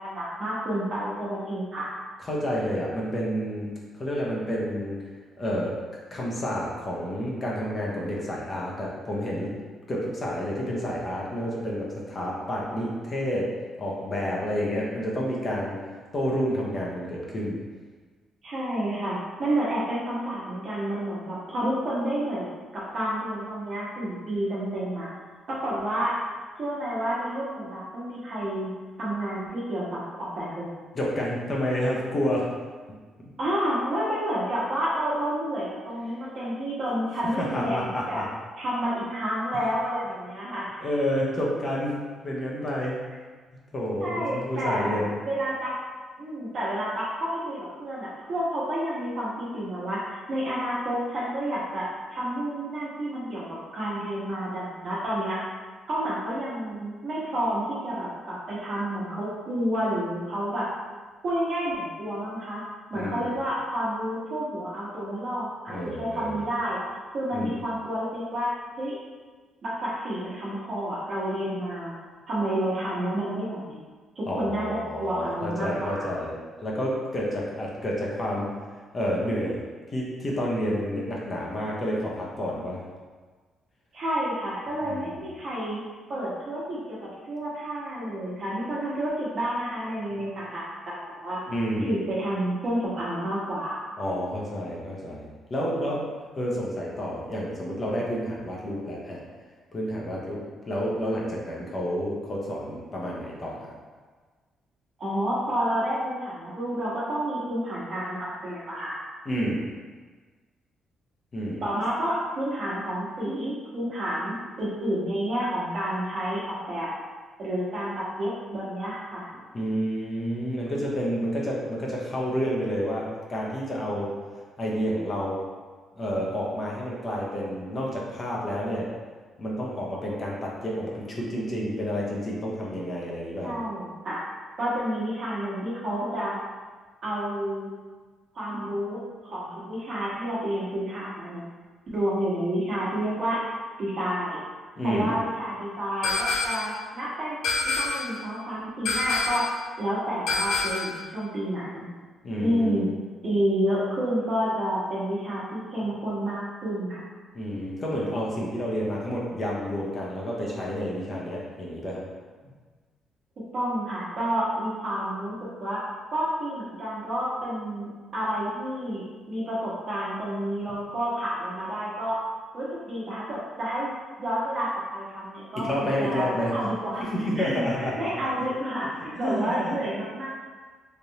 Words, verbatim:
หนักมากเกินไปแค่นั้นเองค่ะเข้าใจเลยอ่ะมันเป็นเขาเรียกอะไรมันเป็นเอ่อคำสาปของการทำงานของเด็กสายอาร์ตอะผมเห็นเกือบทุกสายเลยที่เป็นสายอาร์ตไม่ว่าจะเป็นแบบสถาปัตย์นิเทศออกแบบอะไรอย่างเงี้ยมันจะต้องมีการโต้รุ่งทำงานกันเกิดขึ้นใช่ค่ะมันเหมือนแอบเป็นคำสาปเหมือนกันมันเหมือนแบบพอทุกคนได้เหนื่อยกับการเรียนตรงเนี้ยสี่ปีเต็มๆอ่ะปรากฏว่าเชื่อไหมว่าในรุ่นผมอะไม่มีใครทำงานที่เกี่ยวกับออกแบบเลย จบกันทำไมครับกลัว อ่ามันมันเหมือนกับว่าเราเราเหนื่อยกับตรงนี้มาเต็มที่จนฉันไม่มีแรงที่จะ ทำมันอีกครั้งแล้วอะไรแบบเนี้ยค่ะเออจบกันเป็นงั้นไปโถใช่อุตแต่ส่าห์เรียนเวลาตักอืมแต่เวลาตักเข้าไปคุยกับเพื่อนอ่ะเพื่อนเขาก็ยังมีความคิดอยู่นะว่าในอนาคตฉันก็อยากจะทำนู่นนี่นั่นที่มันเกี่ยวกับการเรียนมาแต่เหมือนนะตอนเนี้ยเขาเหมือนเขายังไม่พร้อมที่จะแบบกลับไปทำเหมือนเขากลัวหรือเขาแบบพูดง่ายๆเหมือนกลัวมั้งคะ เหมือนเขาเรียกอืมว่าความรู้ท่วมหัวเอาตัวไม่รอดเอออาจจะใช้เออคำนี้ได้คือมันมีอืมความกลัวเล็กๆว่าเฮ้ยบักศักดิ์ศรีมันค้ำคออะเราเรียนมาทำไมเราทำแล้วมันไม่สำเร็จทุกอ๋อคนน่าจะกลัวคำนี้เข้าใจมากกว่าเข้าใจแล้วก็เกิดจากอาจเกิดจากความเอ่อเหนื่อยที่ที่ตอนเรียนหนักหนามากก็เลยขอพักก่อนป่ะใช่ค่ะก็เลยไม่มีใครเปิดธุรกิจเกี่ยวกับเสื้อผ้าเลยค่ะมีคนทำธุรกิจบ้างนะคะในในสาขาของตักแต่ว่าอืม ฉีกไปทางเครื่องสำอางมากกว่า อ๋อเข้าใจเข้าใจแล้วแล้วเออสงสัยต่ออย่างสมมุติเราได้พื้นฐานวาดรูปแล้วอ่ะพื้นฐานวาดรูปแล้วแล้วหลังจากนั้นเขาเขาสอนประมาณไหนต่อครับอ๋อพอเราได้พื้นฐานวาดรูปเราก็ต้องมีพื้นฐานการออกแบบอะค่ะอืมอืมต่อมาก็พื้นฐานของสีพื้นฐานอื่นๆในแง่ของการใช้ออกแบบหรือการตัดเย็บแบบเนี้ยค่ะอืมมันก็จะเป็นมันก็จะมันก็จะเข้าเรื่องไปเลยว่าการที่จะเอาไอเดียของเราเอ่อออกมาให้มันกลายเป็นนอกจากภาพแล้วเนี่ยมันต้องออกมาเป็นการตัดเย็บออกมาเป็นชุดจริงๆเป็นอะไรจริงๆต้องทำยังไงอะไรอย่างนี้ป่ะคใช่รับค่ะก็จะมีวิชาหนึ่งที่เขาจะเอาความรู้ของทุกวิชาที่เราไปเรียนพื้นฐานมาเนี่ยรวมอยู่ในวิชาที่เรียกว่าดีไซน์เพราะอืมว่าวิชาดีไซน์ก็จะนับเป็นดีไซน์หนึ่งสองสามสี่ห้าก็แล้วแต่ว่าเธออยู่ในช่วงปีไหนอืยิ่งม ปีเยอะขึ้นก็จะเป็นวิชาที่เข้มข้นมากขึ้นค่ะ อืมก็เหมือนเอาสิ่งที่เราเรียนมาทั้งหมดยำรวมกันแล้วก็ไปใช้ในวิชาเนี้ยอย่างนี้ป่ะถูกต้องค่ะก็มีความรู้สึกว่าก็ดีเหมือนกันก็เป็นอะไรที่มีประสบการณ์ตรงนี้แล้วก็ผ่านมันมาได้ก็รู้สึกดีแต่ถ้าเกิดจะให้ย้อนเวลากลับไปทำเนี่ยก็อีกรอบไหมคงจะอีกรอบไหม ไม่เอาดีกว่าไม่เอาดีกว่าแบบว่าเหนื่อยมาก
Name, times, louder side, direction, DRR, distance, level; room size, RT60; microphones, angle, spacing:
voice 1, 0.0-1.9 18.4-22.5 22.7-25.1 25.5-26.1 26.6-28.7 29.0-30.7 33.4-38.2 38.6-40.7 44.0-45.7 46.2-53.4 53.7-55.4 55.9-60.7 61.2-62.6 62.9-66.8 67.1-68.5 68.8-68.9 69.6-71.9 72.3-73.8 74.2-74.7 75.0-76.1 83.9-85.8 86.1-87.0 87.2-90.9 91.2-91.4 91.8-93.8 105.0-108.9 111.6-116.9 117.4-119.2 133.4-134.2 134.6-136.3 137.0-137.7 138.3-141.4 141.9-143.4 143.8-144.4 144.8-149.4 149.8-151.9 152.4-152.8 153.2-157.0 163.5-165.8 166.1-172.2 172.5-177.1 177.4-180.3, right 1 dB, 55° right, -7 dB, 1.2 m, -30 dB
voice 2, 2.2-3.7 3.9-5.0 5.4-5.8 6.1-9.6 9.9-13.5 13.8-15.8 16.1-17.6 30.9-32.5 37.4-38.2 40.8-42.0 42.2-43.0 43.7-45.1 62.9-63.3 65.7-66.4 67.3-67.6 74.3-78.5 78.9-79.6 79.9-82.8 84.8-85.3 91.5-92.0 94.0-96.1 96.3-99.2 99.7-103.7 109.3-109.6 111.3-111.6 119.5-124.1 124.6-125.4 125.9-128.9 129.4-133.6 144.8-145.2 152.2-152.9 157.3-162.1 162.4-162.5 175.6-176.5 177.0-178.1 179.2-179.8, equal, 35° left, -3 dB, 0.7 m, -29 dB
sound 1, 146.0-146.8 147.4-148.2 148.8-149.6 150.3-151.0, left 3 dB, 75° left, 0.4 m, -27 dB
3.3 x 2.5 x 2.8 m, 1.4 s
cardioid pair, 90°, 0 cm